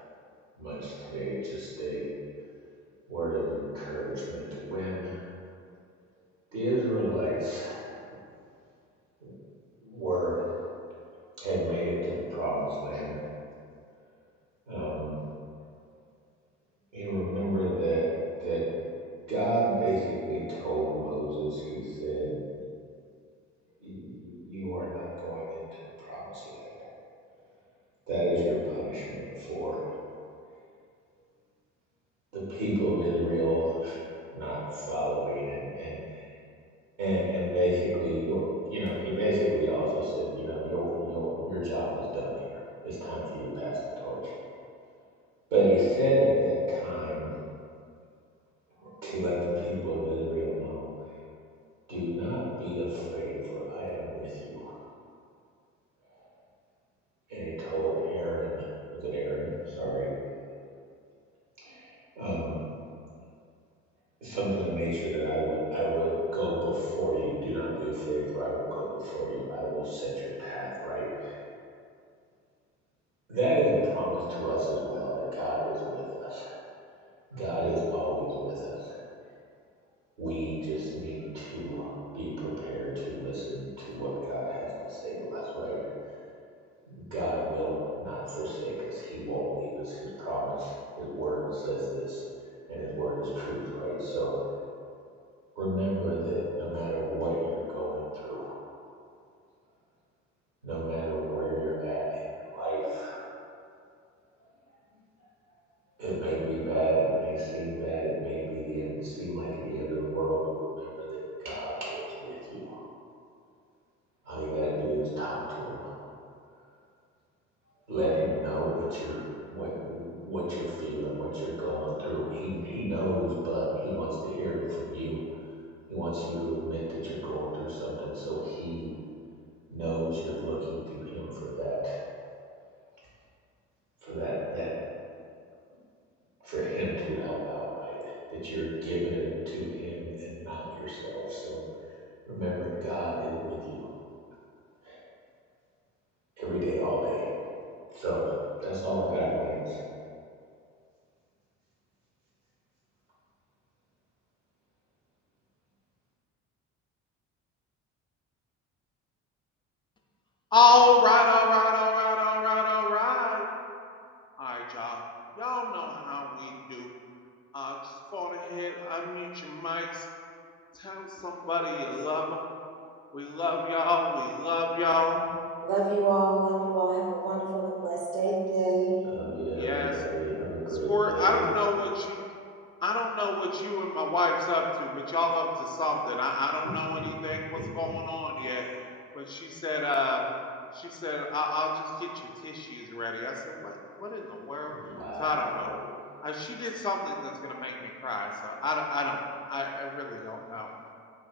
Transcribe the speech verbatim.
much today. Just a word of encouragement. When the Israelites were had made it to the promised land, um, you remember that that God basically told Moses, he said, you are not going into the promised land. That is your punishment for the people of Israel not following, and and and and basically, you you know, he basically also said, you know, your your your job is done here. It's time for you to pass the torch. But he said at that time to let the people of Israel know, do not be afraid, for I am with you. And he told Aaron, was it Aaron? Sorry. Um, something in nature that I will I will go before you. Do not be afraid, for I will go before you. I will set your path right. That is a promise to us as well, that God is with us. God is always with us. We just need to be prepared to listen to what God has to say to us, right? God will not forsake us. He won't leave us. His promise, his word says this, and his word is truth, right? So remember that no matter what you're going through, no matter where you're at in your life, it may be bad, it may seem bad, it may be the end, seem like the end of the world, but remember that God is with you. All you got to do is talk to him. Let him know what you're what what you're feeling, what you're going through. He he knows, but he wants to hear it from you. He wants you to admit that you're going through something, so he knows you're looking to him for that. For that that for him to help out, right? That you're giving it to him and not yourself. So remember, God is with you every day, all day. So that's all I got, Lance. All right, all right, all right, all right, all right. All right, y'all. Y'all know how we do. Uh, just go on ahead, unmute your mics. Tell somebody you love them. We love y'all. We love y'all. Love you all. Love you all. Have a wonderful and blessed day today. Love you, Yes. everybody. Have a great Squirt, I don't day. know what you I don't know what you and my wife's up to, but y'all up to something. I, I don't know anything what's going on yet. But she said, uh, she said, I- I'll just get your tissues ready. I said, what what in the world? So I don't know. Wow. Uh, she did something that's gonna make me cry. So I, don't- I don't know. I, I really don't know.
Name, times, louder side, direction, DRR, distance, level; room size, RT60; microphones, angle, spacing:
voice 1, 0.6-2.1 3.1-5.3 6.5-7.9 9.2-9.3 9.8-10.5 11.4-13.3 14.7-15.2 16.9-18.1 18.4-18.6 19.0-22.4 23.8-26.7 28.1-30.0 32.3-34.0 34.3-36.3 37.0-44.4 45.5-47.3 49.0-50.9 51.9-54.8 57.3-58.7 58.9-60.1 61.6-62.6 64.2-71.4 73.3-76.6 77.3-79.0 80.2-85.8 86.0-86.2 86.9-92.3 92.7-94.3 95.5-98.6 100.6-103.3 106.0-112.8 114.2-116.0 117.9-125.2 125.9-128.9 129.7-132.0 134.0-134.7 136.4-141.6 142.3-143.9 144.8-145.0 146.4-147.4 147.9-148.3 148.6-149.9 179.0-181.4 188.4-188.7 194.8-195.8, right 1 dB, 85° right, -7 dB, 1.2 m, -31 dB
voice 2, 160.5-163.4 164.4-165.0 165.4-166.9 167.5-170.1 170.7-172.5 173.1-175.2 179.5-179.9 180.9-182.2 182.8-188.6 189.1-190.2 190.7-194.7 195.2-195.7 196.2-200.7, left 3 dB, 15° left, 2 dB, 0.4 m, -28 dB
voice 3, 175.6-178.9, right 3 dB, 60° right, -3 dB, 0.7 m, -27 dB
3.1 x 2.5 x 4.0 m, 2.3 s
hypercardioid pair, 50°, 36 cm